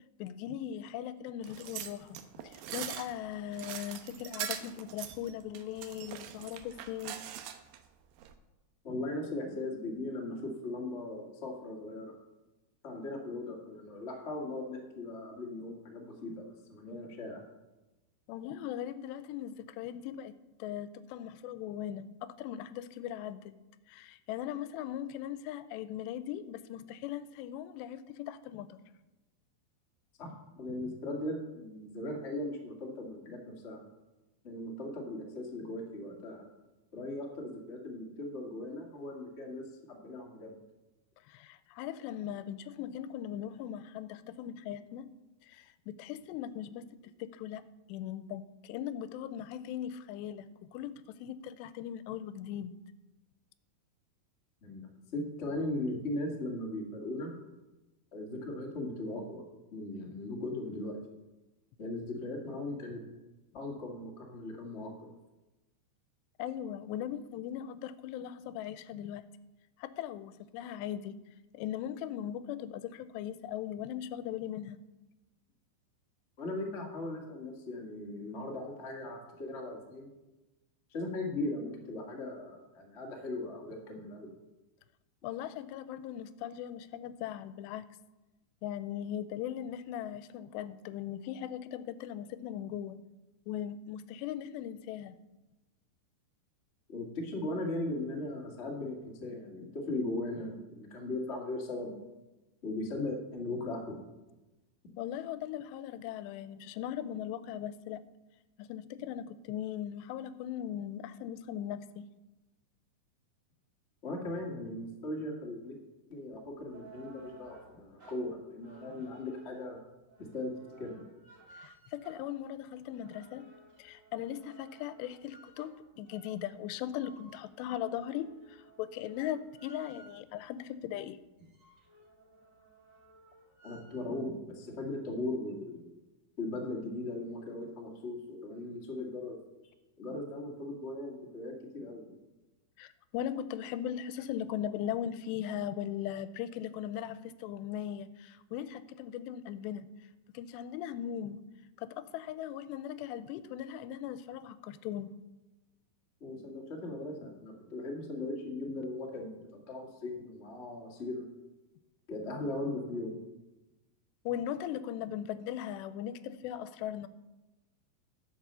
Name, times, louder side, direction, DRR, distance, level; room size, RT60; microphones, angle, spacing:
voice 1, 0.2-2.2 2.4-7.2 18.3-20.3 20.6-23.5 23.9-28.8 41.3-45.1 45.4-47.6 47.9-51.0 51.2-52.7 66.4-69.2 69.8-71.2 71.5-74.8 85.2-87.9 88.6-93.0 93.5-95.2 105.0-108.0 108.6-112.1 121.5-123.5 123.8-131.2 142.8-149.9 150.3-151.4 151.8-155.1 164.3-167.1, left 10 dB, 85° left, 14 dB, 2.7 m, -39 dB
sound 1, 1.4-7.8 8.2-8.3, right 10 dB, 80° right, 2.1 m, -42 dB
voice 2, 8.8-12.1 12.8-17.4 30.2-33.4 33.6-33.8 34.4-36.5 36.9-40.6 54.6-57.3 58.1-59.4 59.7-61.0 61.8-63.0 63.5-65.1 76.4-80.1 80.9-84.3 96.9-102.0 102.6-103.9 114.0-115.7 116.1-119.8 120.2-120.5 120.8-121.0 133.6-135.9 136.4-139.4 140.0-142.0 156.2-161.2 162.1-163.1, left 2 dB, 55° left, 0 dB, 0.7 m, -38 dB
sound 2, 116.4-130.4 130.9-131.0 131.2-134.1, right 2 dB, 30° right, 1.4 m, -58 dB
11.0 x 7.0 x 6.8 m, 1.1 s
omnidirectional pair, 4.9 m